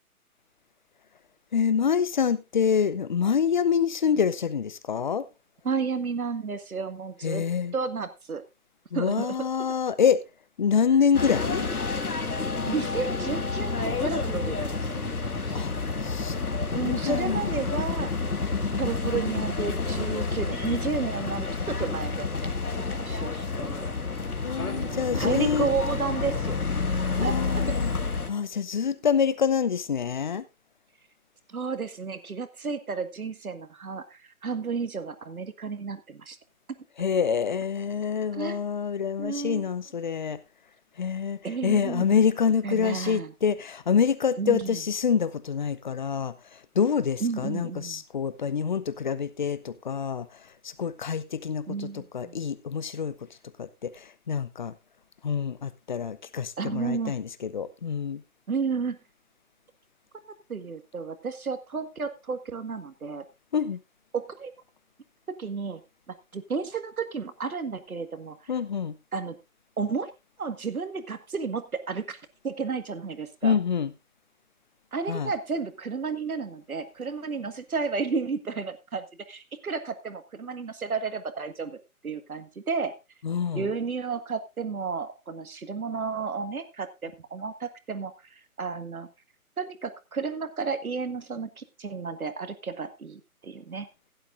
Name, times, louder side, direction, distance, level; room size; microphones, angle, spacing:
voice 1, 1.5-5.2 7.2-7.7 8.9-10.2 10.6-11.7 15.5-15.7 16.0-17.4 24.4-25.7 27.2-27.9 28.3-30.4 37.0-40.4 41.0-46.3 46.7-50.3 50.6-53.1 53.6-54.7 55.2-58.2 63.5-63.8 68.5-68.9 73.4-73.9 75.1-75.3 83.2-83.7, left 7 dB, 30° left, 0.7 m, -26 dB
voice 2, 5.6-7.4 7.7-8.4 8.9-9.5 10.9-11.0 12.7-15.8 16.7-18.1 18.8-22.5 22.9-23.9 24.7-26.6 27.2-27.8 31.5-36.4 38.3-38.6 39.2-39.7 41.4-42.2 42.6-43.3 44.4-44.8 47.2-48.0 51.7-52.4 56.6-57.1 58.5-59.0 60.5-63.2 64.1-64.5 65.3-65.8 66.1-68.5 69.1-69.4 69.8-70.1 70.4-72.2 72.4-73.6 74.9-81.8 82.0-82.9 83.5-89.1 89.6-93.9, right 5 dB, 70° right, 1.9 m, -32 dB
sound 1, 11.1-28.3, left 4 dB, 80° left, 2.0 m, -29 dB
16.0 x 11.0 x 2.6 m
figure-of-eight pair, 145°, 44 cm